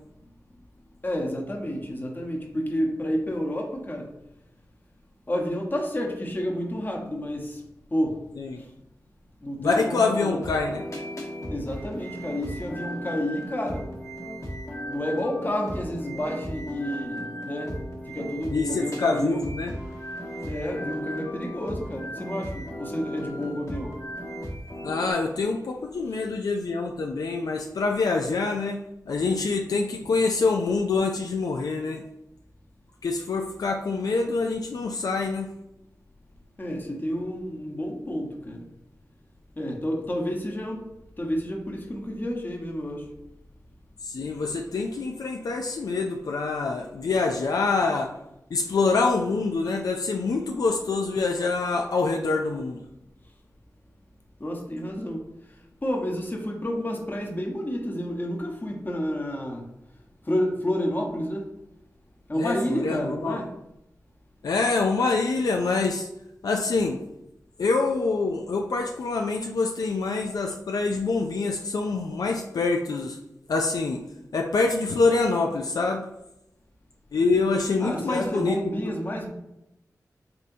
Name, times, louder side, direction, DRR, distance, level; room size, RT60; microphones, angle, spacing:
voice 1, 1.0-4.1 5.3-7.6 7.9-8.2 9.4-10.4 11.5-13.9 14.9-17.8 18.1-19.4 20.4-23.9 36.6-38.7 39.6-40.8 41.2-43.1 54.4-55.3 55.8-59.6 60.3-61.5 62.3-63.5 77.8-79.3, equal, 30° left, 1 dB, 1.0 m, -30 dB
voice 2, 9.6-10.8 18.5-19.7 24.8-32.0 33.0-35.5 44.0-48.1 48.5-52.8 62.3-63.4 64.4-66.1 66.4-67.0 67.6-73.2 73.5-74.0 74.3-76.0 77.1-78.6, left 3 dB, 75° left, 2 dB, 0.4 m, -25 dB
sound 1, 10.4-25.1, equal, 50° left, 1.3 m, -36 dB
4.2 x 3.5 x 2.7 m, 0.88 s
cardioid pair, 50°, 7 cm